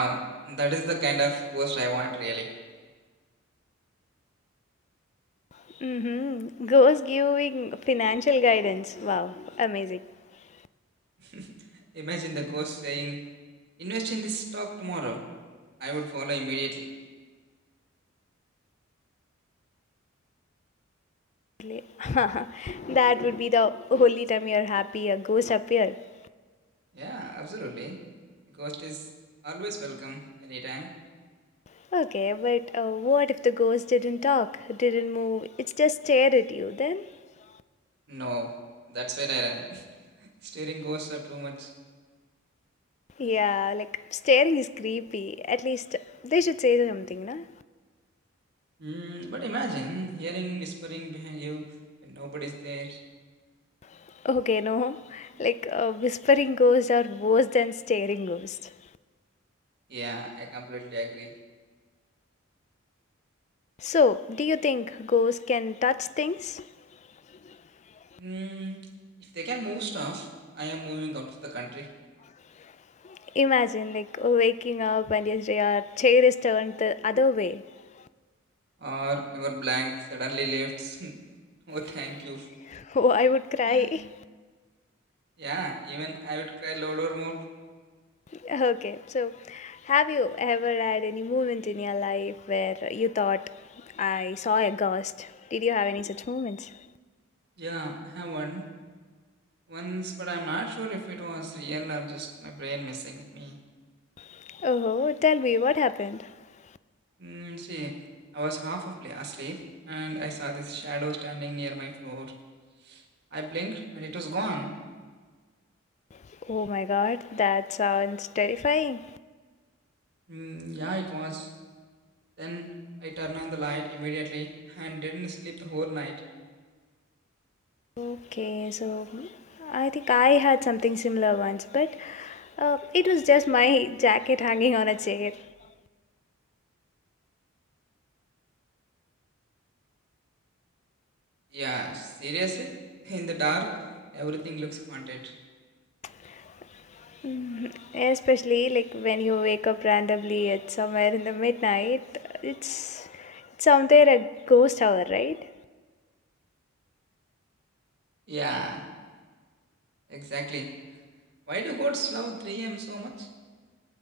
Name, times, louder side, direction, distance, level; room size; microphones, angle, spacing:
voice 1, 0.0-2.5 11.2-11.5 11.9-13.2 13.8-15.2 15.8-16.9 26.9-28.0 28.5-29.1 29.4-30.9 38.1-38.5 38.9-39.8 40.2-41.7 48.8-51.7 52.0-53.0 59.9-61.3 68.2-68.9 69.2-71.9 78.8-81.2 81.7-82.5 83.7-83.9 85.4-87.4 97.6-98.6 99.7-103.6 107.2-108.0 108.3-112.3 112.9-113.0 113.3-114.7 120.3-121.5 122.4-122.7 123.0-126.2 141.5-142.7 143.0-143.7 144.1-145.4 158.3-158.8 160.1-160.7 161.5-163.3, right 2 dB, 55° right, 1.7 m, -33 dB
voice 2, 5.8-10.0 21.6-26.0 31.9-37.0 43.2-47.5 54.2-58.6 63.8-66.7 67.5-67.6 73.0-77.6 82.7-84.1 88.4-93.5 93.9-96.7 104.3-106.3 116.5-119.0 128.0-135.4 146.2-146.5 147.0-155.5, left 5 dB, 35° left, 0.3 m, -25 dB
20.0 x 9.5 x 4.0 m
head